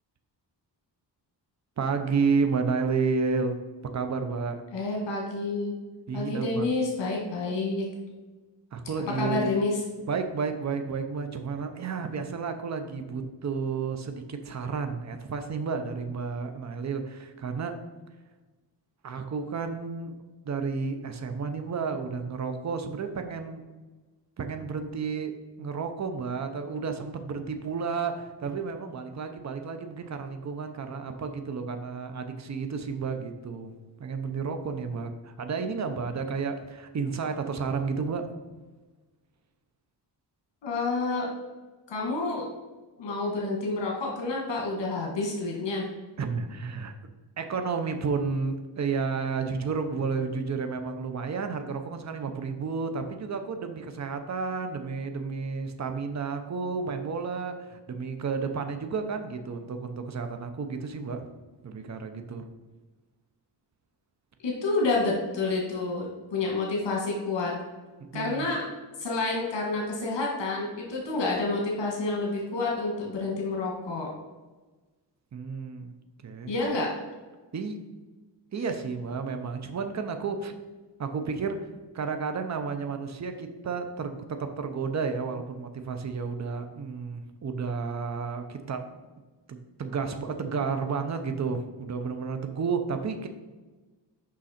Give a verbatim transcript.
Pagi, Mbak Nailil. Apa kabar, Mbak? Eh, pagi. Pagi, Iya, Mbak. Denis. Baik-baik. Aku Apa lagi kabar, Denis? baik, baik, baik, baik, Mbak. Cuman ya biasalah aku lagi butuh sedikit saran, advice nih, Mbak, dari Mbak Nailil. Karena aku kan dari S M A nih, Mbak, udah ngerokok. Sebenarnya pengen pengen berhenti ngerokok, Mbak, tapi udah sempet berhenti pula, tapi memang balik lagi balik lagi mungkin karena lingkungan, karena apa gitu loh, karena adiksi itu sih, Mbak, gitu. Pengen berhenti rokok nih, Mbak. Ada ini nggak, Mbak, ada kayak insight atau saran gitu, Mbak? Eh, Kamu mau berhenti merokok? Kenapa? Udah habis duitnya? Ekonomi pun ya jujur, boleh jujur ya, memang lumayan. Harga rokok kan sekarang lima puluh ribu, tapi juga aku demi kesehatan, demi demi stamina aku main bola, demi ke depannya juga kan gitu, untuk untuk kesehatan aku gitu sih, Mbak. Lebih ke arah gitu. Itu udah betul itu punya motivasi kuat. Karena Mm-mm. selain karena kesehatan, itu tuh nggak ada motivasi yang lebih kuat untuk berhenti merokok. Hmm, oke. Iya nggak? I- iya sih, Mbak, memang. Cuman kan aku aku pikir kadang-kadang namanya manusia, kita ter- tetap tergoda ya, walaupun motivasinya udah mm, udah kita te- tegas tegar banget gitu, udah benar-benar teguh, tapi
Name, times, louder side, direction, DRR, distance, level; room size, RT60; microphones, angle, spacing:
voice 1, 1.8-3.6 3.9-4.6 6.1-6.7 8.7-9.6 10.1-17.8 19.0-20.2 20.4-23.6 24.4-25.3 25.6-33.7 34.0-38.3 46.2-46.9 47.4-61.2 61.6-62.5 68.1-68.5 75.3-75.9 76.2-76.5 77.5-77.8 78.5-80.5 81.0-81.6 81.9-88.8 89.5-93.3, right 5 dB, 40° right, 7 dB, 0.7 m, -31 dB
voice 2, 4.7-5.7 6.1-7.8 9.2-9.8 40.6-41.3 41.9-42.5 43.0-45.9 64.4-67.5 68.1-68.6 69.0-74.1 76.5-76.9, left 3 dB, 85° left, -2 dB, 1.7 m, -29 dB
6.3 x 5.5 x 4.2 m, 1.2 s
wide cardioid pair, 130°, 42 cm